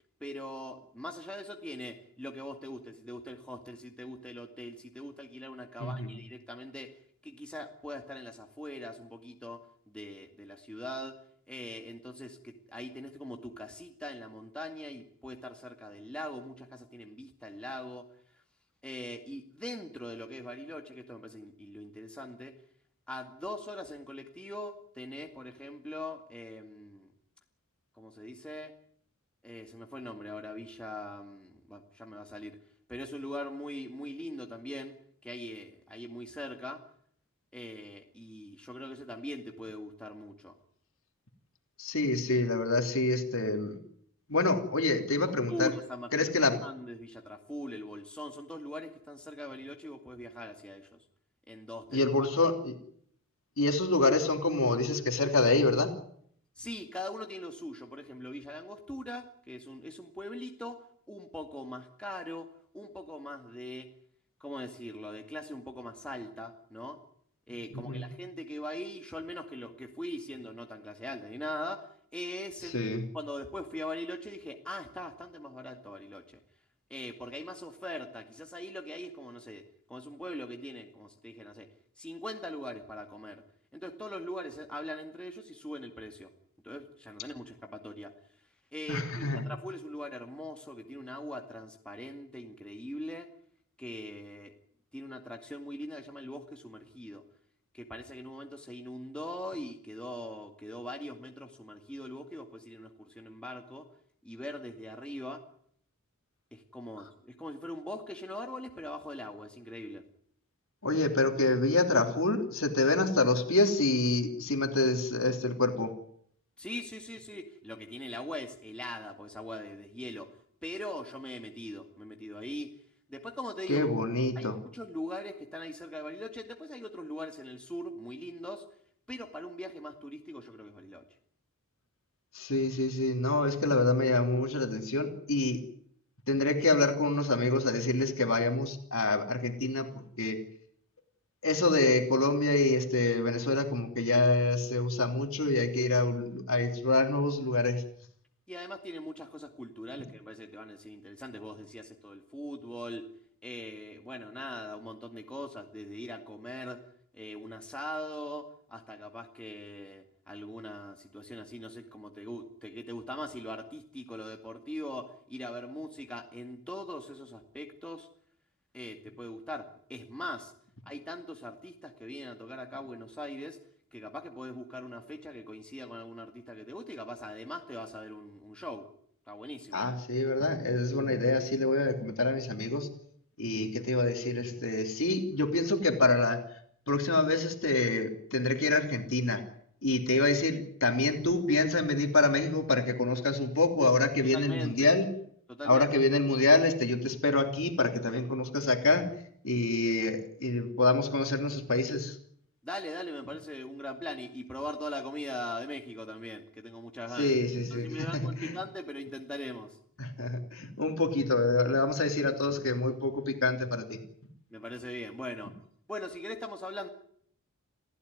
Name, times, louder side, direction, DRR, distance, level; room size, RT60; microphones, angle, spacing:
voice 1, 0.2-6.9 7.2-11.2 11.5-18.1 18.8-22.5 23.1-27.1 28.0-28.7 29.4-32.6 32.9-35.0 35.2-36.8 37.5-40.5 45.1-45.2 45.5-46.2 46.6-51.0 51.5-52.0 52.4-52.5 56.6-60.8 61.1-62.5 62.7-63.9 64.4-67.0 67.5-72.9 73.1-76.4 76.9-79.6 79.9-81.7 82.0-83.4 83.7-86.3 86.6-88.1 88.7-93.3 93.8-94.5 94.9-97.2 97.7-103.9 104.2-105.4 106.5-110.0 116.6-120.3 120.6-122.7 123.1-123.9 124.4-128.6 129.1-131.0 148.5-153.0 153.4-156.8 157.1-168.1 168.7-170.5 170.9-173.6 173.9-178.9 179.3-179.8 194.3-194.9 195.5-195.9 202.6-207.3 207.7-209.8 214.5-215.5 215.9-216.9, left 1 dB, 5° left, 3 dB, 2.2 m, -41 dB
voice 2, 5.8-6.1 41.8-43.8 44.3-45.7 46.1-46.6 51.9-52.7 53.6-55.9 67.7-68.1 72.7-73.0 88.9-89.5 110.8-115.9 123.7-124.6 132.3-135.6 136.3-140.4 141.4-147.8 179.7-182.9 183.4-186.4 186.9-189.4 189.8-195.1 195.6-199.1 199.4-202.2 207.2-208.5 210.0-214.0, left 2 dB, 70° left, 6 dB, 3.1 m, -27 dB
28.0 x 15.0 x 9.7 m, 0.65 s
head